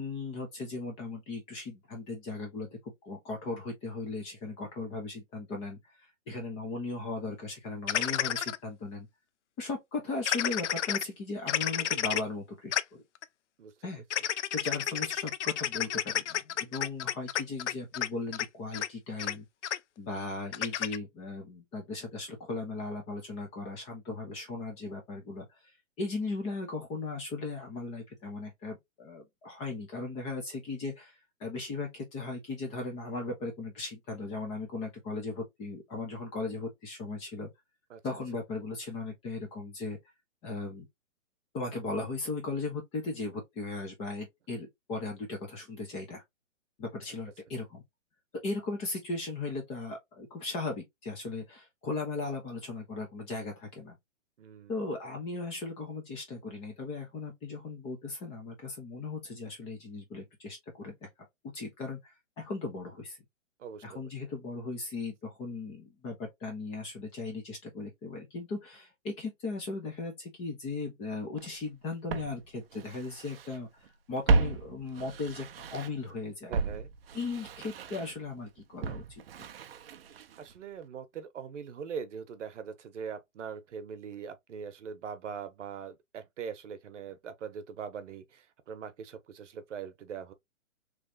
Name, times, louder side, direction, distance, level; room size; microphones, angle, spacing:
voice 1, 0.0-9.1 9.6-13.0 13.8-14.0 14.5-19.5 20.0-25.7 26.0-37.5 38.0-40.0 40.4-40.9 41.5-46.2 46.8-47.8 48.4-54.0 54.7-61.1 61.5-63.2 63.8-76.6 77.1-79.5, left 3 dB, 15° left, 0.8 m, -37 dB
sound 1, 7.9-8.6 10.3-11.0 11.5-12.2 12.7-12.8 13.2-13.3 14.1-18.1 18.3-18.5 18.7-18.9 19.2-19.3 19.6-19.8 20.5-21.0, left 11 dB, 65° left, 0.5 m, -30 dB
voice 2, 54.4-54.7 63.6-64.0 76.5-76.9 80.4-90.3, right 7 dB, 65° right, 1.0 m, -41 dB
Walk footsteps, 71.4-71.5 72.1-73.6 73.9-76.1 76.5-80.6 80.8-80.9, right 3 dB, 50° right, 0.6 m, -33 dB
3.2 x 3.2 x 2.7 m
hypercardioid pair, 140°, 39 cm